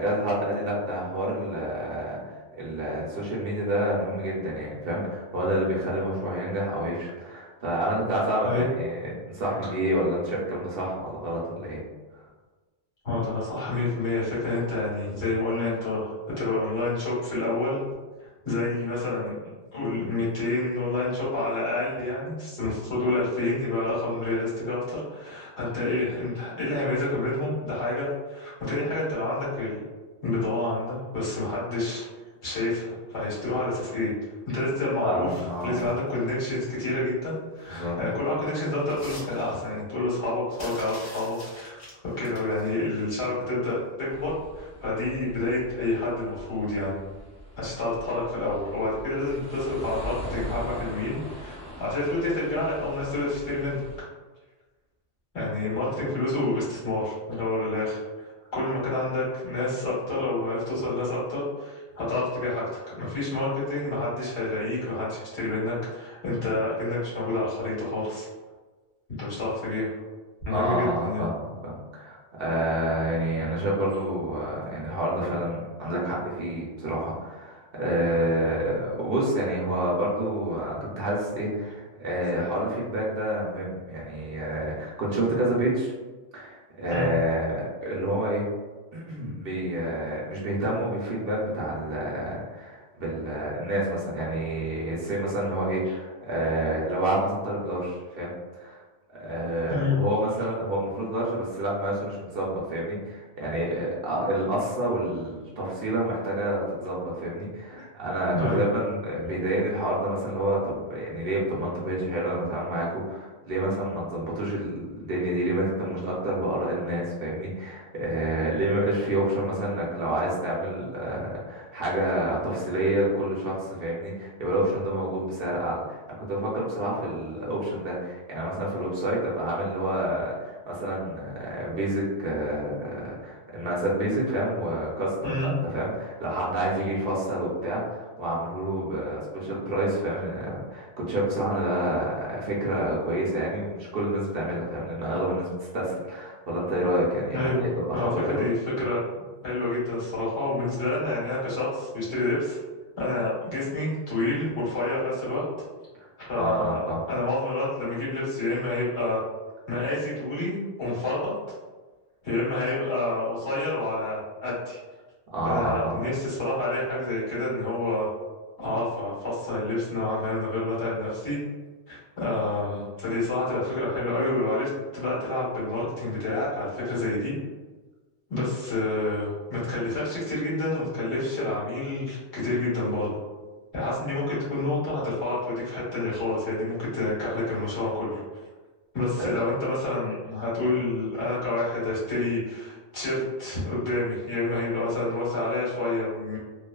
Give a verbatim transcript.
بجد لا لا ده حوار ال ال- السوشيال ميديا ده مهم جدا يعني، فاهم؟ هو ده اللي بيخلي المشروع ينجح او يفشل. فانا كنت عايز اعرف ايوه. يعني تنصحني بايه، ولا انت شايف الكلام ده صح ولا غلط ولا ايه؟ هو ده صح مية في المية. الفكرة ان انت يعني زي ما قلنا انت بتبقى اونلاين شوب في الاول، زي مثلا قول ميتين اونلاين شوب على الاقل يعني، بس المفروض قول ألفين يبقى رقم رياليستيك اكتر. فانت ايه انت ايه اللي هيميزك ما بينهم؟ ده حاجة. وتاني حاجة انت لو عندك البضاعة عندك بس محدش شايفها، فهيشتروها على اساس ايه؟ انت لازم تبقى فاهمك، معروف، لازم اه. عندك كونكشنز كتيرة جدا. بالظبط. يعني كل ما كونكشنز اكتر كل ما كان احسن، يعني تقول لاصحابك واصحابك يعرفوا اصحابك وكده، يعني الشبكة تبدأ تكبر. فدي بداية اي حد المفروض يعني، عشان تعرف تتحرك في الأول. وبعد كده لازم تصرف على ماركتينج حبة حلوين عشان الفلوس دي ترجع لك أو الناس تبدأ تشتري منك. يعني الماركتينج فلوسه استثمار من الأول للآخر. كل ما كان عندك ناس أكتر أو عرفت توصل لناس أكتر هتعرف تبيع حاجتك. مفيش ماركتينج محدش هيلاقيك، محدش هيشتري منك. أنت أكنك مش موجود على الخريطة خالص، أنت مش هتعرف تبيع. مهم جدا اه، اه، يعني. فاهمك فاهمك. آه يعني انا شايف برضو، آه يعني الحوار ده فعلا عندك حق فيه بصراحة. آه وبص يعني هو برضو انا كنت حاسس ايه، آه حوار الفيدباك ده مهم يعني. آه كنت شفت كذا بيج، مم. آه اللي هو ايه بي آه مش بيهتموا بالفيدباك بتاع بالناس مثلا، يعني زي مثلا اللي هو ايه، آه لو واحد مثلا طالب لارج، فاهم؟ آه مم. وهو مثلا هو المفروض لارج بس لا، مقاسه مش متظبط، فاهمني؟ يعني آه، القصة والتفصيلة محتاجة تتظبط، فاهمني؟ انا كنت أيوه. دايما بيضايقني الحوار ده، مثلا اللي هو طب يعني ليه؟ طب ما انتوا بيج حلو، انا بتعامل معاكم، ليه مثلا ما تظبطوش الدنيا دي؟ ليه ما تهتموش اكتر بآراء الناس، فاهمني؟ آه ليه ما يبقاش في اوبشن مثلا انك لو عايز تعمل آه حاجة تفصيلية لكل شخص، فاهمني؟ يبقى الاوبشن ده موجود بسعر اعلى. انا كنت بفكر بصراحة في الاوبشن ده، يعني مثلا في الويب سايت ابقى عامل اللي هو مثلا بيزك، المقاسات بيزك، فاهم؟ وكاستم بقى، مم. انت فاهم؟ لو حد عايز يجي يفصل وبتاع، واعمله له بسبيشال برايس، فاهم؟ آه، كنت شايف بصراحة ان ده فكرة كويسة يعني، ومش كل الناس بتعملها، فاهم؟ لان اغلب الناس بتستسهل. ولا انت ايه رأيك؟ يعني هل أيوه. يبقى على خطوة فكرة حلوة؟ دي فكرة حلوة جدا الصراحة. وبالنسبة لنا يعني أنا كشخص بيشتري لبس، أنا جسمي طويل ورفيع في نفس الوقت. اه، فاهم. فأنا معظم الوقت لما أجيب لبس يا إما هيبقى مقاسي طولي ومفرقط، يا إما هيبقى قصير وعلى قدي. اه، فأنا فاهم. نفسي الصراحة ألاقي حاجة زي كده، إن هو أعرف أفصل اللبس نوعا ما من غير ما أتعب نفسي. آم، فدي صراحة تبقى فكرة حلوة أوي. ولو عرفت بقى تلعب بالماركتينج بتاعك على فكرة زي دي، بس آه، ما تكلفكش كتير جدا وما تكلفش العميل كتير جدا برضه. يعني حاسس ان دي ممكن تكون نقطة هترفعك توديك في حتة تانية خالص، يعني دي ممكن تنجح لك المشروع كله. بس لو انت مثلا هتقول انا كواحد هشتري تيشيرت قدامي، يا اما هيبقى مثلا واسع عليا شوية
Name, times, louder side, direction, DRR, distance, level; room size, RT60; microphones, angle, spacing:
voice 1, 0.0-11.8 35.0-35.8 37.7-38.0 70.5-85.9 86.3-88.5 88.9-98.3 98.6-98.8 99.1-126.0 126.3-148.5 156.4-157.0 165.3-166.0 189.2-189.3, right 1 dB, 60° right, -4 dB, 0.8 m, -28 dB
voice 2, 13.0-17.8 18.2-29.8 30.2-32.1 32.4-34.1 34.5-35.3 35.6-46.9 47.6-54.1 55.3-58.0 58.5-68.3 69.2-70.0 70.4-71.2 86.9-87.1 99.7-99.9 108.3-108.6 135.2-135.5 147.3-152.6 153.0-155.5 156.2-156.8 157.1-159.2 159.7-161.3 162.2-164.8 165.4-168.1 168.6-171.4 171.9-177.3 178.3-183.1 183.7-188.2 188.9-196.4, left 2 dB, 70° left, -8 dB, 1.5 m, -28 dB
sound 1, 35.3-36.1 37.6-37.8 38.2-39.8 40.5-42.7 43.7-43.8 44.2-44.3, equal, 30° left, 0.9 m, -45 dB
sound 2, 44.1-54.0, equal, 10° left, 0.4 m, -41 dB
3.0 x 2.0 x 2.2 m, 1.3 s
omnidirectional pair, 1.2 m